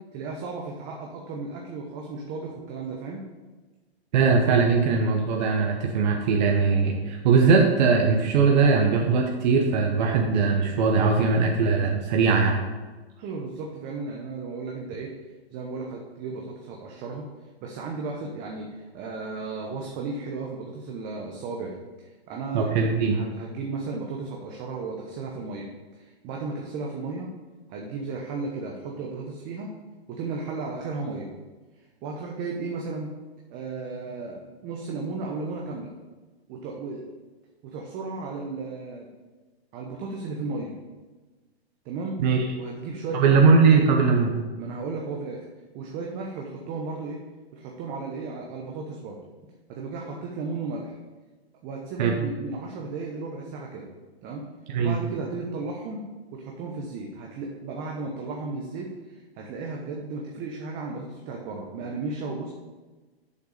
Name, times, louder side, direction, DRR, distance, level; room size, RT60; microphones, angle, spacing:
voice 1, 0.1-3.2 13.2-15.1 15.5-17.2 17.6-27.3 27.7-29.7 30.1-31.3 32.0-33.1 33.5-35.9 36.5-37.1 37.6-39.1 39.7-40.7 41.8-42.2 42.6-43.4 44.6-45.4 45.7-47.2 47.5-49.2 49.7-51.0 51.6-53.9 54.2-54.4 54.8-56.1 56.3-62.5, right 3 dB, 25° right, 0 dB, 1.0 m, -34 dB
voice 2, 4.1-12.6 22.5-23.2 42.2-42.4 43.1-44.3 52.0-52.2 54.7-55.0, right 4 dB, 45° right, 1 dB, 1.2 m, -20 dB
8.1 x 6.8 x 5.0 m, 1.3 s
hypercardioid pair, 140°, 32 cm